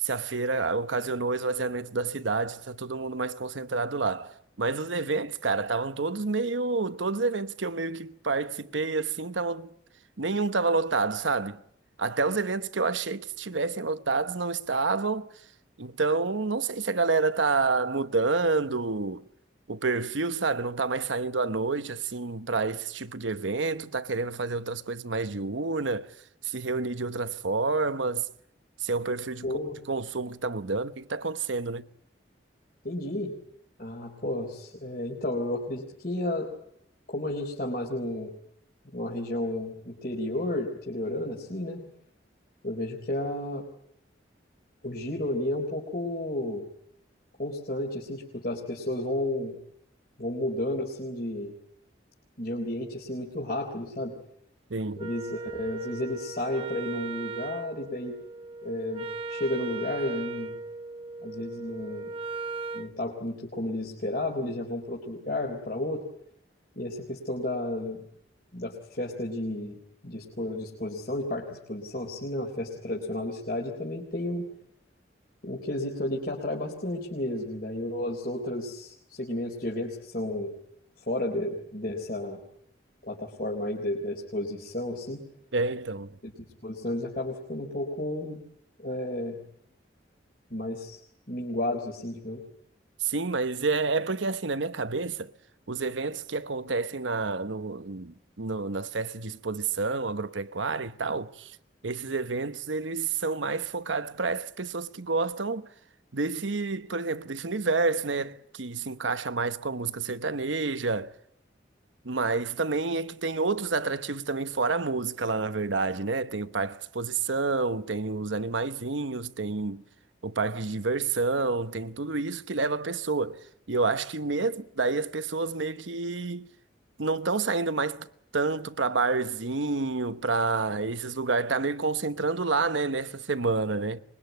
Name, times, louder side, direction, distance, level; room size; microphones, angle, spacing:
voice 1, 0.0-9.7 10.2-11.6 12.0-15.3 15.8-19.3 19.7-26.2 26.4-28.3 28.8-29.5 29.9-31.8 54.7-55.1 85.5-86.2 93.0-95.3 95.7-101.6 101.8-105.7 106.1-111.1 112.0-119.8 120.2-126.5 127.0-134.0, right 3 dB, 85° right, 1.0 m, -29 dB
voice 2, 29.4-29.8 32.8-33.3 33.8-36.5 37.1-38.3 38.9-41.8 42.6-43.6 44.8-46.6 47.4-49.6 50.2-51.5 52.4-54.1 55.0-58.2 58.6-60.5 61.2-62.1 62.7-66.0 66.8-68.0 68.5-69.8 70.0-74.5 75.4-80.5 81.1-82.4 83.1-85.2 86.2-86.3 86.6-88.4 88.8-89.4 90.5-91.0 91.3-92.4, left 1 dB, 50° left, 3.9 m, -32 dB
Wind instrument woodwind instrument, 55.0-62.9, right 3 dB, 30° right, 1.1 m, -38 dB
24.5 x 22.5 x 9.4 m
head